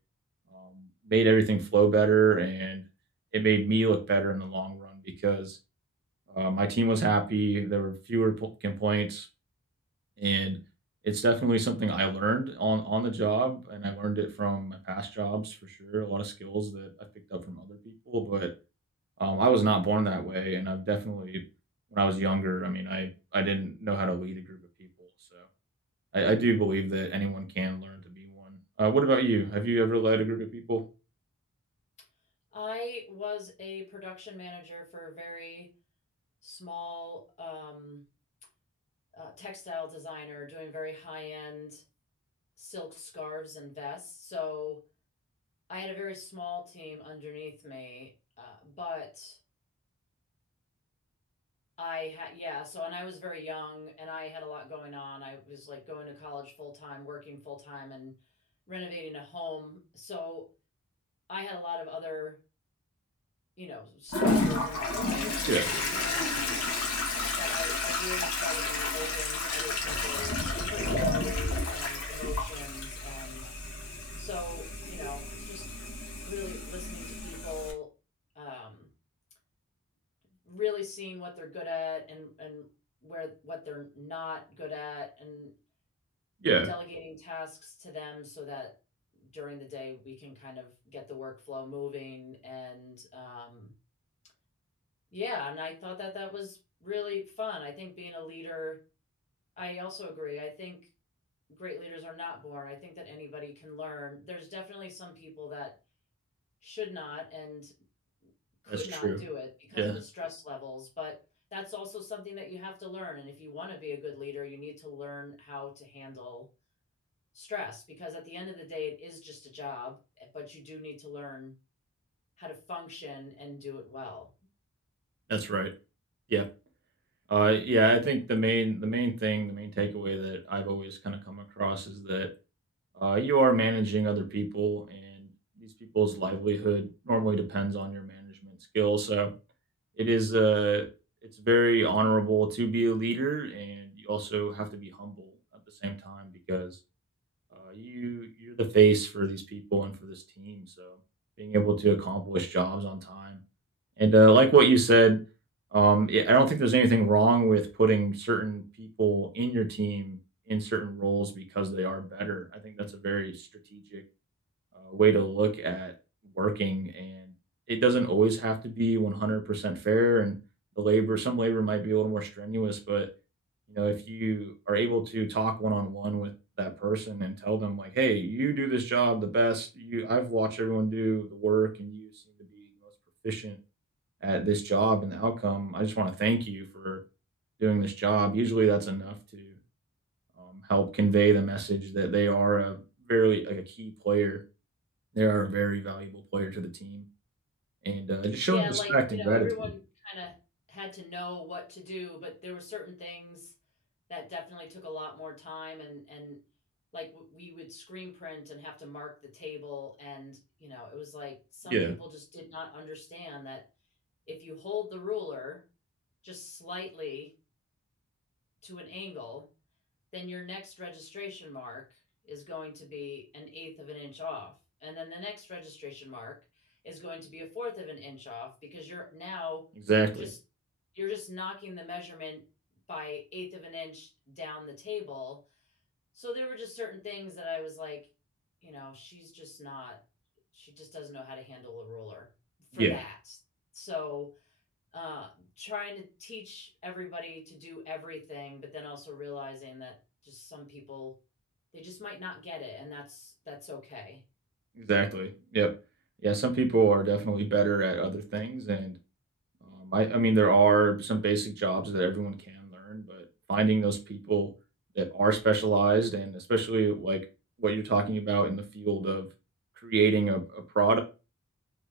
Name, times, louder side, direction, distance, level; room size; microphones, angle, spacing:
voice 1, 0.5-2.8 3.3-5.6 6.3-9.3 10.2-10.6 11.0-15.5 15.8-16.9 17.3-17.8 18.1-18.5 19.2-21.4 21.9-24.6 25.3-25.5 26.1-30.8 65.5-65.7 86.4-86.7 108.7-109.2 109.8-110.0 125.3-125.7 126.3-126.5 127.3-132.3 133.0-135.3 135.6-135.7 135.9-139.3 140.0-140.9 141.4-145.3 145.8-146.7 147.5-151.0 151.4-153.4 154.0-155.2 155.7-160.2 160.5-163.4 163.7-164.0 164.7-165.9 166.4-167.2 167.7-170.4 170.8-173.1 173.7-176.3 176.6-182.1 182.5-182.7 183.2-183.6 184.2-187.0 187.6-189.5 190.4-192.8 193.1-194.4 195.2-197.0 197.8-198.6 198.9-199.5 211.7-211.9 229.9-230.2 242.7-243.0 254.8-255.7 256.2-258.9 259.7-264.5 265.0-267.2 267.6-269.3 269.8-271.0, right 3 dB, 45° right, 0.5 m, -27 dB
voice 2, 32.5-35.7 36.4-38.0 39.1-41.8 42.6-44.8 45.7-49.4 51.8-58.1 58.7-60.5 61.3-62.4 63.6-66.5 67.4-73.5 74.2-75.7 76.2-77.9 78.3-78.9 80.5-82.7 83.0-85.5 86.6-88.7 89.2-93.7 95.1-98.8 99.6-100.8 101.6-105.7 106.6-107.7 108.6-111.2 111.5-116.5 117.3-121.5 122.4-124.3 198.5-200.4 200.7-203.5 204.1-206.4 206.9-213.6 214.3-215.6 216.2-217.3 218.6-219.5 220.1-221.9 222.3-224.5 224.8-226.4 226.8-229.6 230.2-230.4 230.9-232.4 232.9-235.4 236.1-238.0 238.6-240.0 240.5-242.3 242.7-243.4 243.7-244.3 244.9-250.0 250.2-251.2 251.7-254.2, left 4 dB, 30° left, 1.0 m, -40 dB
Toilet flush, 64.1-77.7, left 2 dB, 85° left, 0.9 m, -31 dB
3.3 x 2.9 x 2.4 m
head